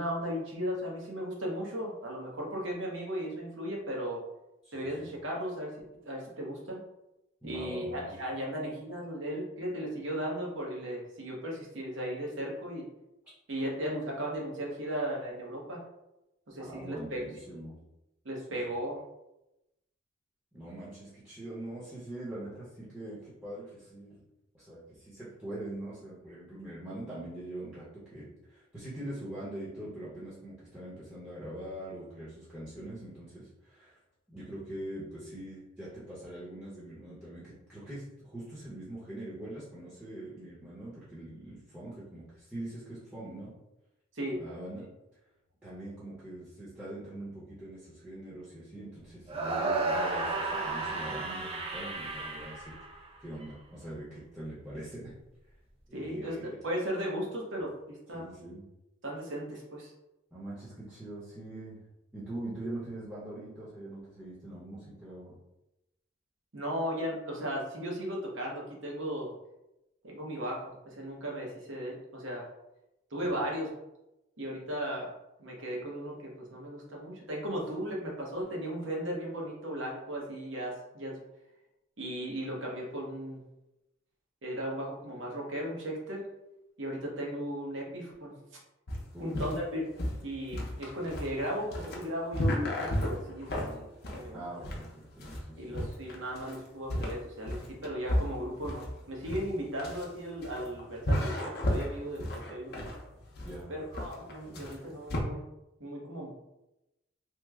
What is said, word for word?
una onda bien chida, o sea, a mí sí me gusta mucho, a lo mejor porque es mi amigo y eso influye, pero deberías de checarlos, a ver si, a ver si te gustan. Va, va, Y va. aquí, allá andan ejinas, él, fíjate, le siguió dando, por, le siguió persistiendo ahí de cerco y, y ya, ya nos acaban de anunciar gira en Europa. No sé Ah, si les, pe- si buenísimo. les pegó. No manches, qué chido, no, sí, sí, la neta sí que, qué padre que sí, o sea, que sí se puede, ¿no? O sea, por ejemplo, mi hermano también ya lleva un rato que, pues sí tiene su banda y todo, pero apenas como que están empezando a grabar o crear sus canciones, entonces yo creo que, pues sí, ya te pasaré algunas de mi hermano también, que creo que es, justo es el mismo género, igual las conoce mi hermano, porque el, el funk, como que sí dices que es funk, ¿no? Sí. La banda también como que se está adentrando un poquito en esos géneros y así, entonces igual le voy a decir si conoce la banda, me platicaron y ya le voy a decir qué onda, o sea, de qué tal le parece. Sí, este, Y puede ser de gustos, pero sí sí, está, sí. están decentes, pues. No manches, qué chido, sí. ¿Y tú, y tú ya no tienes banda ahorita? O sea, ya no te seguiste en la música o... No, ya, o sea, sí yo sigo tocando, aquí tengo, tengo mi bajo, ese nunca me deshice de él, o sea, tuve varios y ahorita me quedé con uno que pues no me gusta mucho, también como tú, le- me pasó, tenía un Fender bien bonito, blanco, así, jazz, jazz, y, y lo cambié por un, era un bajo como más rockero, un Schecter, y ahorita tengo un Epiphone, un Uf. Thunderbird, y es con el que grabo, casi grabo yo, así, Ah, ok, entiendo, y entiendo. los y nada más los subo a redes sociales, sí, pero ya como grupo no. Me siguen invitando así al, al versátil, soy amigo de soy- Ya. pero no, no, de repente no, muy como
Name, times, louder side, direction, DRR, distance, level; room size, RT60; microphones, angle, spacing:
voice 1, 0.0-4.2 4.7-5.7 6.0-6.8 7.4-12.8 13.5-15.8 16.5-17.2 18.2-19.0 44.2-44.4 55.9-58.3 59.0-59.9 66.5-69.3 70.0-72.5 73.1-73.7 74.4-75.1 75.4-81.2 82.0-83.4 84.4-86.3 86.8-88.4 89.2-89.9 90.2-93.8 94.1-94.4 95.6-102.8 103.7-105.4 105.8-106.3, equal, 70° right, -2 dB, 0.9 m, -36 dB
voice 2, 4.6-5.1 7.4-8.1 16.6-17.8 18.5-18.6 20.5-24.2 24.5-34.0 34.3-43.5 44.3-44.9 45.6-52.8 53.2-55.1 55.9-56.5 58.1-58.7 60.3-61.8 62.1-65.3 89.1-89.4 94.3-95.9 103.4-103.7, right 1 dB, 10° right, -10 dB, 0.7 m, -43 dB
sound 1, 49.3-53.5, right 3 dB, 30° right, 0.3 m, -33 dB
sound 2, 88.9-105.2, equal, 50° left, 0.6 m, -34 dB
3.1 x 2.1 x 3.4 m, 0.91 s
head